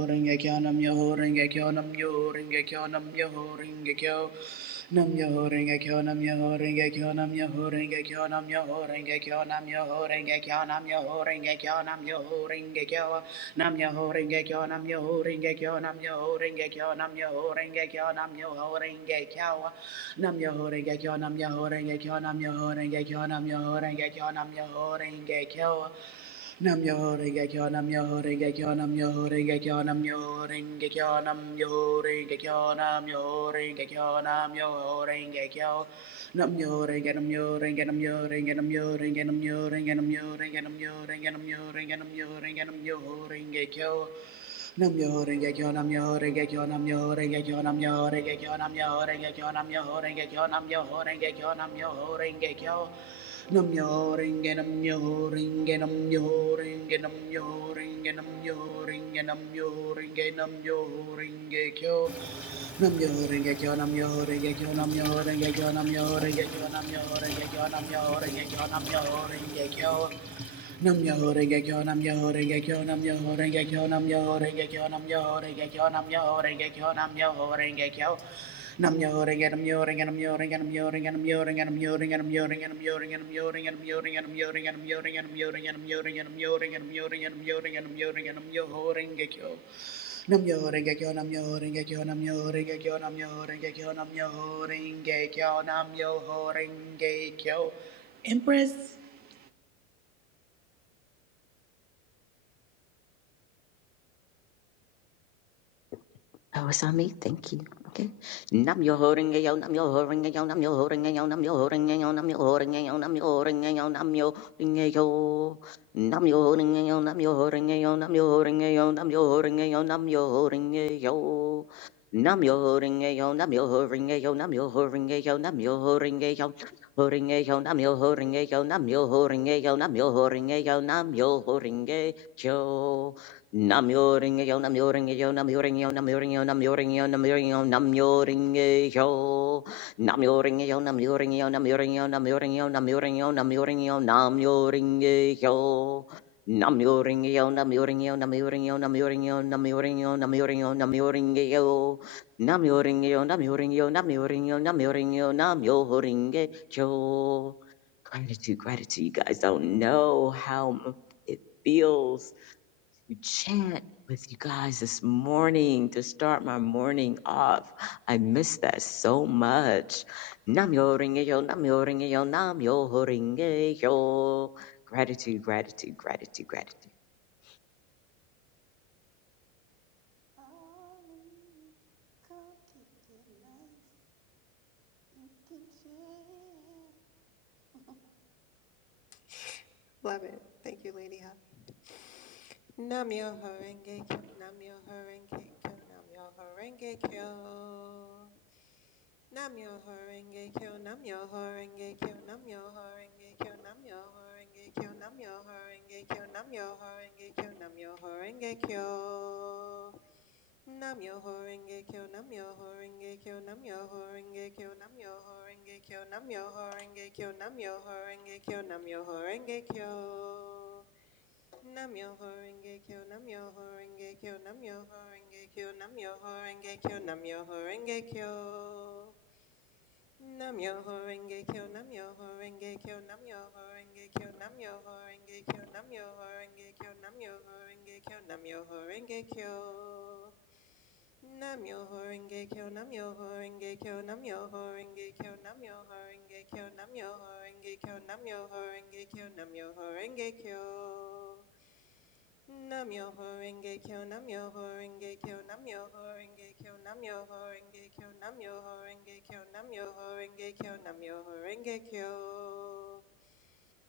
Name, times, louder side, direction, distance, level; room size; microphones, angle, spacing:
voice 1, 0.0-99.5, right 8 dB, 25° right, 1.1 m, -30 dB
sound 1, 45.1-59.2, right 8 dB, 60° right, 3.2 m, -48 dB
Water tap faucet / Sink (filling or washing), 62.0-79.5, equal, 5° right, 1.7 m, -42 dB
voice 2, 106.5-126.7 127.0-146.2 146.5-157.5 158.1-160.9 161.3-161.4 161.6-162.5 163.1-163.8 164.1-176.6, left 16 dB, 70° left, 0.8 m, -26 dB
voice 3, 180.3-181.7 182.2-183.9 185.1-187.0 187.7-188.0, right 10 dB, 40° right, 4.6 m, -56 dB
voice 4, 189.1-189.7 190.0-199.0 199.3-220.8 221.5-229.1 230.2-252.1 252.5-263.6, left 11 dB, 20° left, 0.9 m, -44 dB
30.0 x 22.5 x 6.9 m
supercardioid pair, 160°, 41 cm